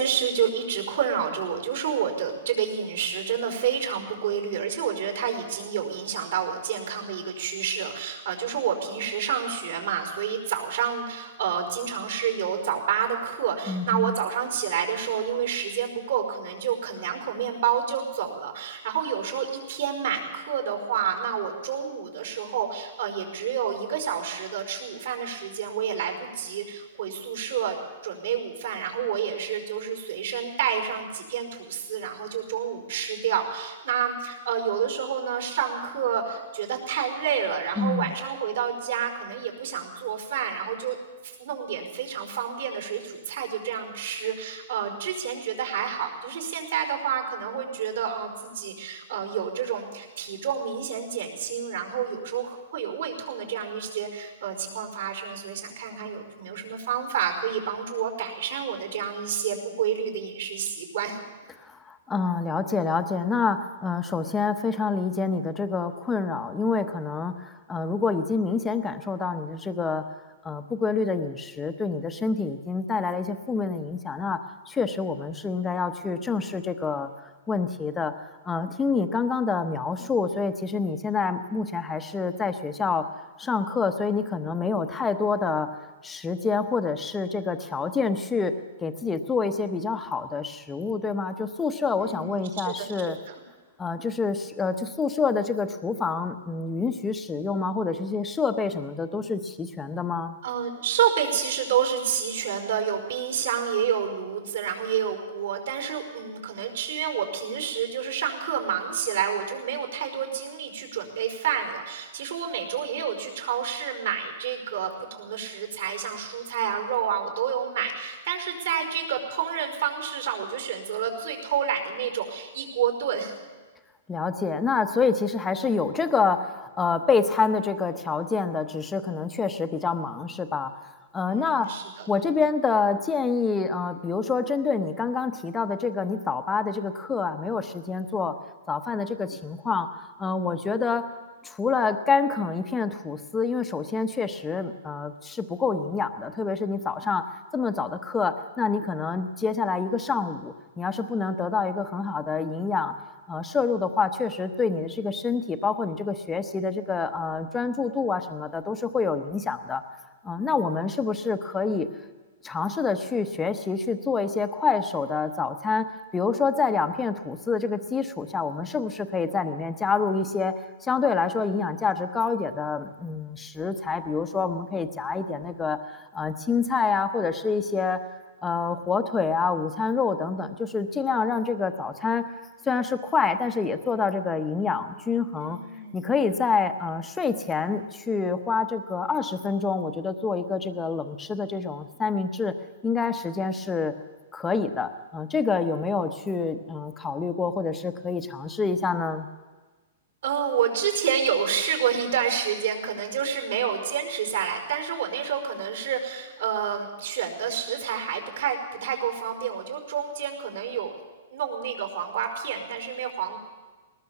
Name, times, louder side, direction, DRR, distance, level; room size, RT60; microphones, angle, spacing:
voice 1, 0.0-27.8 28.0-41.0 41.2-61.2 92.0-93.3 100.4-123.4 131.3-132.1 185.4-186.3 200.2-210.9 211.3-213.4, right 8 dB, 65° right, 4 dB, 5.2 m, -29 dB
voice 2, 13.7-14.1 37.8-38.1 61.6-70.1 70.4-77.1 77.5-78.1 78.5-83.1 83.4-85.8 86.0-93.2 93.8-100.4 124.1-130.8 131.1-131.8 132.1-138.4 138.7-141.1 141.4-152.9 153.3-159.8 160.2-161.9 162.4-170.5 170.8-178.0 178.4-182.3 182.7-185.6 185.9-192.5 192.8-194.0 194.3-199.3, left 4 dB, 10° left, 9 dB, 0.9 m, -27 dB
21.0 x 19.5 x 7.2 m, 1.3 s
hypercardioid pair, 165°, 0 cm